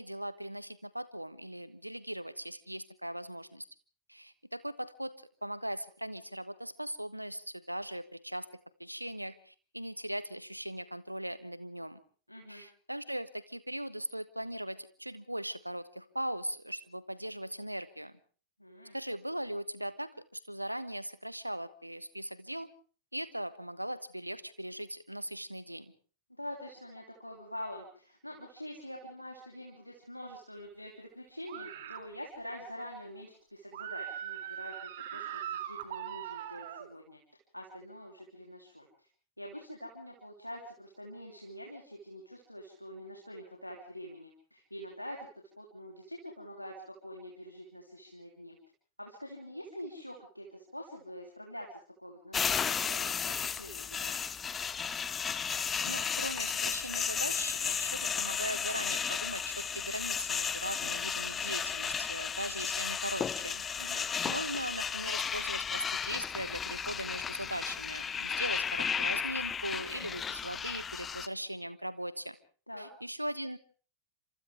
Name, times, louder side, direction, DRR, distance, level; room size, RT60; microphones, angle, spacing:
voice 1, 0.0-3.6 4.1-5.1 5.4-8.5 8.8-12.0 12.5-18.1 18.9-22.7 23.1-25.9 55.8-63.6 64.2-72.4 72.8-73.6, right 1 dB, 90° right, 16 dB, 1.3 m, -39 dB
voice 2, 12.3-12.6 18.6-19.0 26.3-37.2 37.5-39.1 39.4-45.3 45.6-48.6 49.0-54.1 63.8-64.1 72.7-72.9, equal, 90° left, 1 dB, 3.2 m, -45 dB
sound 1, 31.5-32.0 33.7-36.9, right 10 dB, 55° right, 2.7 m, -40 dB
sound 2, 52.3-71.3, left 7 dB, 20° left, 1.1 m, -34 dB
29.0 x 26.5 x 3.4 m, 0.42 s
figure-of-eight pair, 90°, 0 cm